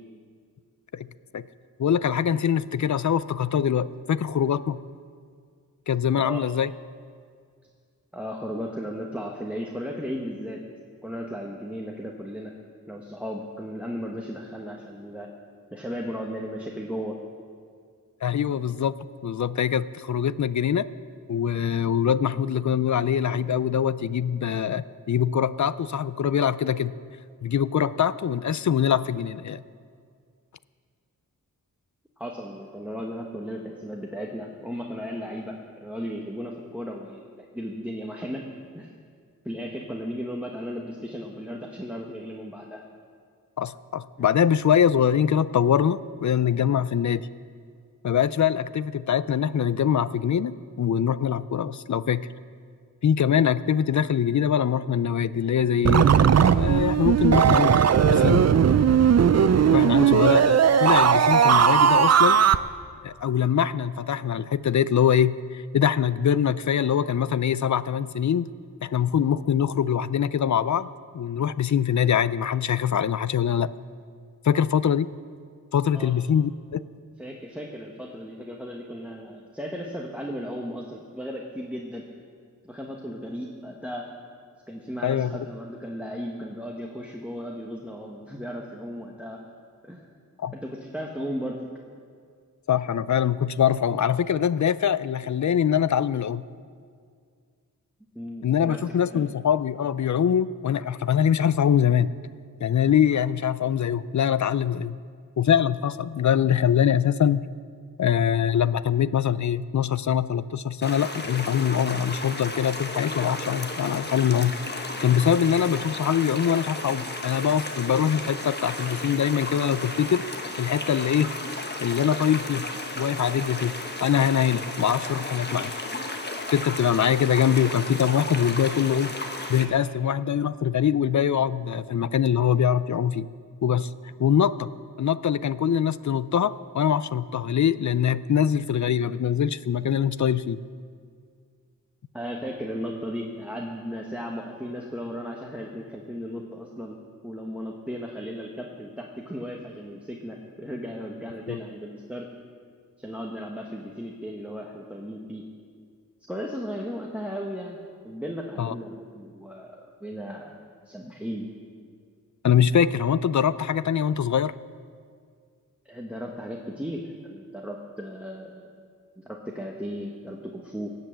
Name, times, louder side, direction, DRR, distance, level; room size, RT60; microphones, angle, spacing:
voice 1, 1.8-4.8 5.9-6.7 18.2-18.9 19.2-20.9 21.3-26.9 27.4-29.6 43.6-47.3 48.0-52.3 53.0-56.1 56.6-58.5 59.7-62.4 63.0-68.5 68.8-70.9 71.1-73.7 74.4-75.1 75.7-76.8 85.0-85.4 90.4-90.5 92.7-96.4 98.4-102.1 102.6-105.0 105.4-107.5 108.0-114.5 115.0-120.2 120.6-121.3 121.8-122.6 123.0-123.7 124.0-125.7 126.5-129.1 129.5-133.3 133.6-133.9 134.2-134.7 135.0-140.6 151.5-151.6 158.6-158.7 162.4-164.6, left 8 dB, 60° left, 17 dB, 0.4 m, -23 dB
voice 2, 8.1-10.6 11.0-12.5 12.9-15.3 15.7-17.2 32.2-38.5 38.7-38.9 39.4-42.8 59.8-60.2 75.9-76.2 77.2-82.1 82.6-84.1 84.7-89.4 89.8-90.0 90.5-91.6 98.1-98.8 99.0-99.2 142.1-147.0 147.2-152.3 153.0-155.5 156.3-160.6 160.8-161.5 165.8-168.7 169.2-170.9, equal, 5° right, 0 dB, 1.1 m, -35 dB
sound 1, 55.8-62.6, right 8 dB, 50° right, 0.5 m, -18 dB
sound 2, 110.8-129.7, left 2 dB, 30° left, 1.2 m, -34 dB
18.0 x 8.1 x 7.5 m, 2.1 s
wide cardioid pair, 105°, 34 cm